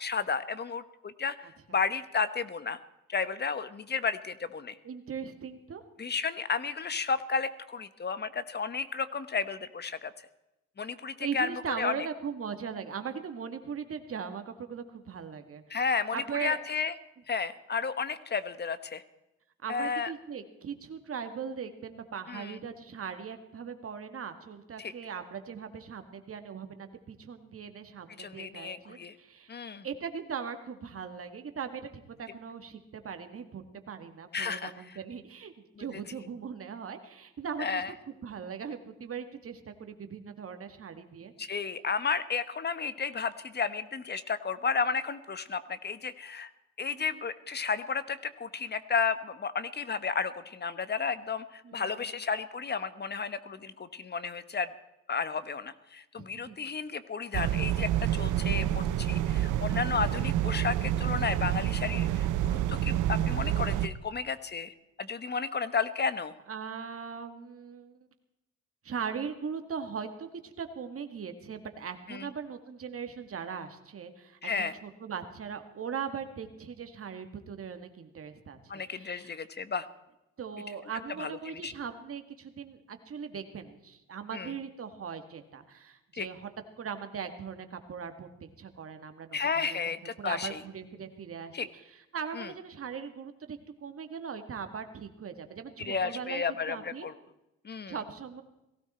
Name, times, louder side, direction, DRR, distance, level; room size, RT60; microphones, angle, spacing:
voice 1, 0.0-1.4 1.7-2.8 3.1-4.8 6.0-10.1 10.8-11.9 15.7-16.9 17.3-19.0 19.7-20.1 22.3-22.6 24.8-24.9 28.2-29.1 29.5-29.9 34.3-35.0 35.8-35.9 37.6-37.9 41.4-46.5 46.8-54.7 55.1-66.3 72.1-72.3 74.4-74.7 78.7-79.9 81.2-81.7 84.3-84.5 86.1-86.3 89.3-90.6 91.5-91.7 92.3-92.5 95.8-97.1 97.6-98.0, left 5 dB, 35° left, 14 dB, 1.2 m, -33 dB
voice 2, 4.8-5.8 11.2-15.6 16.1-16.6 19.6-35.5 35.8-41.3 46.9-47.2 51.6-52.1 56.2-56.6 66.5-68.1 68.8-79.3 80.4-86.5 86.8-89.8 90.2-91.6 92.1-97.1 97.9-98.4, right 6 dB, 50° right, 7 dB, 2.1 m, -39 dB
sound 1, 57.3-63.9, right 12 dB, 80° right, 0.9 m, -28 dB
18.5 x 16.5 x 4.4 m, 0.91 s
cardioid pair, 90°, 30 cm